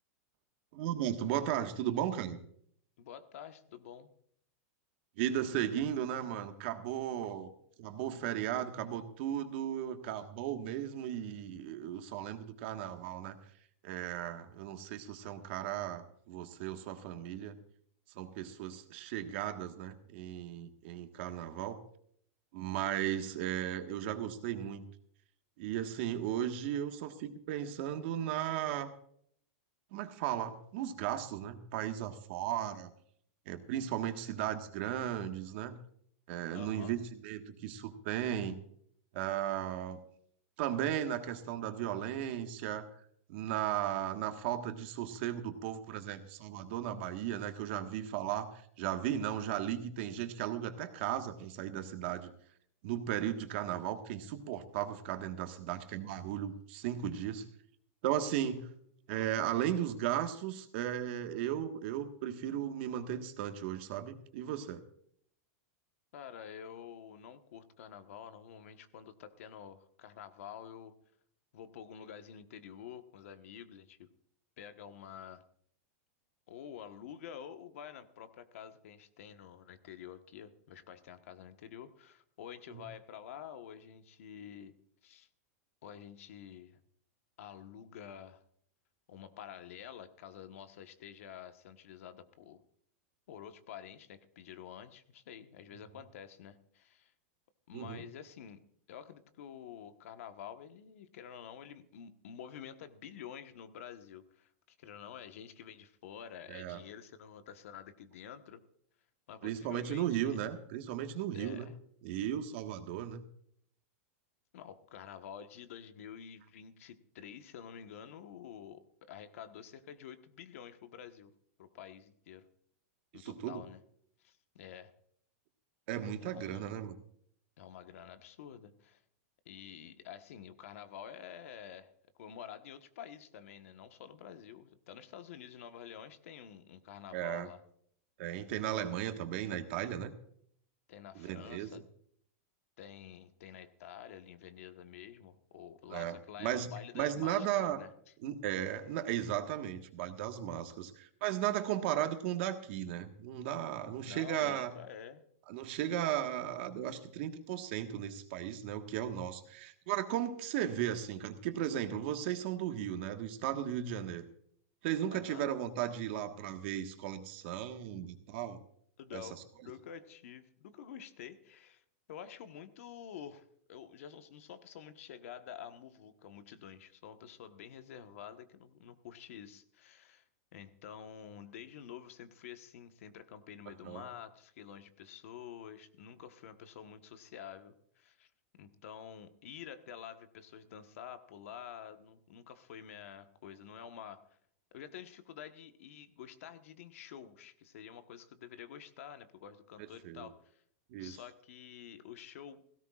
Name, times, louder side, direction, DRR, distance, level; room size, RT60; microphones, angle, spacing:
voice 1, 0.7-2.4 5.2-7.5 7.8-13.4 13.8-17.6 18.1-21.8 22.5-24.8 25.6-28.9 29.9-32.9 33.5-35.8 36.3-38.6 39.1-40.0 40.6-42.9 43.3-48.5 48.8-52.3 52.8-57.4 58.0-58.7 59.1-64.8 82.7-82.8 97.7-98.0 106.5-106.8 109.4-111.7 112.0-113.2 123.1-123.6 125.9-126.9 137.1-137.5 138.2-140.1 141.1-141.7 145.9-147.8 148.2-154.7 155.5-164.3 164.8-168.6 169.1-169.2 183.8-184.1 199.8-200.3 200.9-201.2, right 11 dB, 50° right, 6 dB, 1.5 m, -36 dB
voice 2, 3.0-4.1 36.5-37.0 66.1-70.9 71.5-74.1 74.6-75.4 76.5-84.7 85.0-85.3 85.8-86.8 87.4-88.4 89.1-92.6 93.3-97.1 97.7-98.6 98.9-104.5 104.8-108.6 109.3-110.4 111.3-111.7 114.5-121.3 121.6-122.5 123.1-123.8 124.2-124.9 126.2-126.7 127.6-129.0 129.4-131.9 132.2-137.6 140.9-141.8 142.8-147.9 154.1-155.2 165.1-165.5 169.0-180.2 180.5-188.3 188.6-194.2 194.7-200.6 201.0-202.6, left 9 dB, 70° left, 9 dB, 1.3 m, -49 dB
18.0 x 16.5 x 2.5 m, 0.64 s
supercardioid pair, 165°, 8 cm